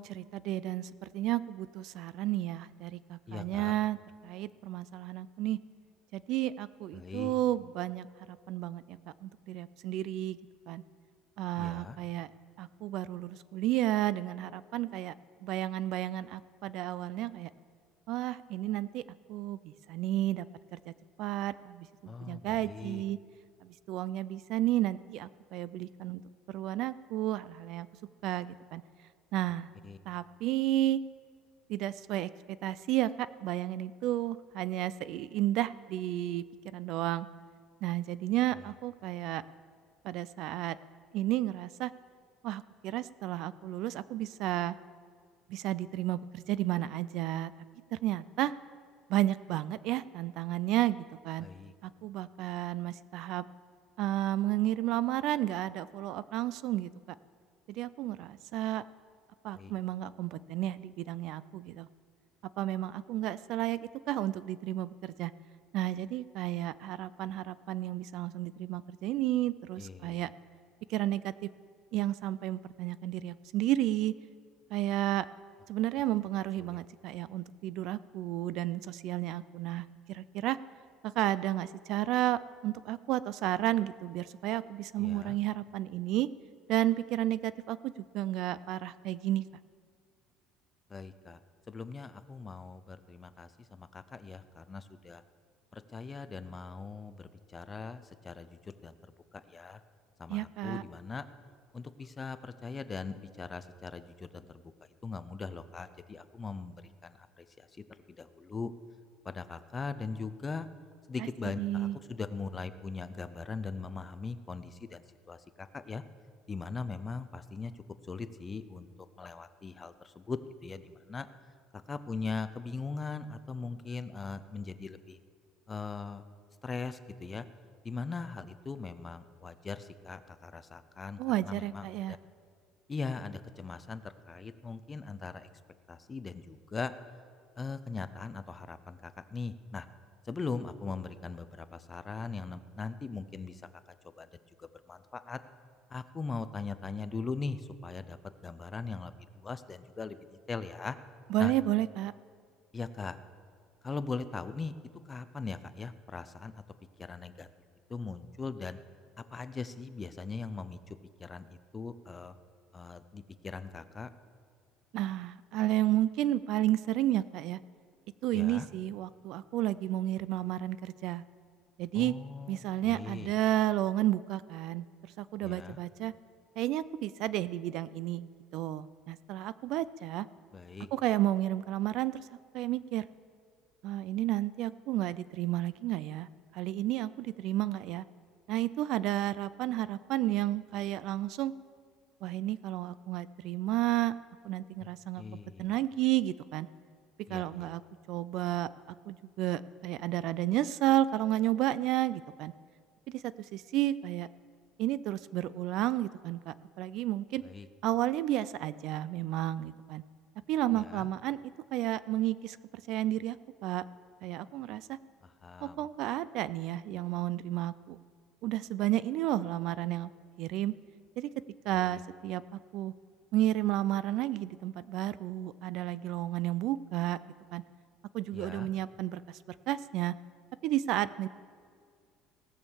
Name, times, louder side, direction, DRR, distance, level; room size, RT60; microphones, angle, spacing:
voice 1, 0.0-5.6 6.1-10.4 10.7-10.8 11.4-12.3 12.6-15.1 15.4-17.5 18.1-19.0 19.3-20.5 20.7-20.9 21.2-23.2 23.6-26.2 26.5-27.9 28.2-28.8 29.3-29.7 30.1-31.0 31.7-32.3 32.6-37.3 37.8-39.4 40.0-40.8 41.1-41.9 42.4-44.8 45.5-47.5 47.9-48.5 49.1-51.5 51.8-53.5 54.0-56.9 57.7-58.8 59.4-61.9 62.6-63.8 64.1-65.3 65.7-70.3 70.9-71.5 71.9-74.1 74.7-75.3 75.7-80.6 81.0-86.3 86.7-89.4 100.3-100.8 111.2-112.0 131.2-132.2 151.3-152.1 164.9-167.6 168.2-171.2 171.8-172.1 172.5-174.9 175.2-176.1 176.6-178.3 178.5-180.3 180.9-182.3 182.5-183.0 183.8-186.3 186.5-188.0 188.5-191.5 192.2-194.2 194.4-195.2 195.6-196.7 197.3-197.8 198.1-198.7 199.1-202.5 203.1-204.3 204.8-207.4 207.8-210.0 210.5-211.4 211.7-212.6 212.9-213.4 213.6-213.8 214.2-215.0 215.6-218.0 218.4-220.1 220.4-220.7 221.2-221.3 221.6-222.9 223.3-227.2 227.5-227.6 228.1-229.4 229.7-230.2 230.6-231.3, right 14 dB, 55° right, 17 dB, 0.3 m, -32 dB
voice 2, 3.3-3.7 6.9-7.3 11.5-12.0 22.1-23.0 29.8-30.0 38.5-38.6 51.4-51.7 59.5-59.7 69.8-70.2 76.6-76.8 85.0-85.4 90.9-91.4 91.7-95.2 95.7-98.9 99.5-99.8 100.2-101.3 101.7-104.5 105.0-107.7 108.2-108.7 109.2-110.7 111.1-116.0 116.5-121.3 121.9-125.2 125.7-126.2 126.6-127.4 127.8-132.2 132.9-135.5 135.9-136.9 137.6-139.9 140.2-143.6 144.2-144.3 144.6-145.4 145.9-148.2 148.4-151.0 151.4-151.5 152.7-153.2 153.8-154.7 155.1-156.6 157.0-157.5 157.9-158.8 159.3-162.3 162.7-164.1 168.3-168.7 171.9-173.3 175.4-175.8 180.5-180.9 195.2-195.7 197.3-197.7 207.4-207.7 210.7-211.1 215.4-215.8 221.7-222.0 228.3-228.7, left 4 dB, 15° left, 12 dB, 0.5 m, -40 dB
17.5 x 6.3 x 7.2 m, 2.1 s
cardioid pair, 170°, 0 cm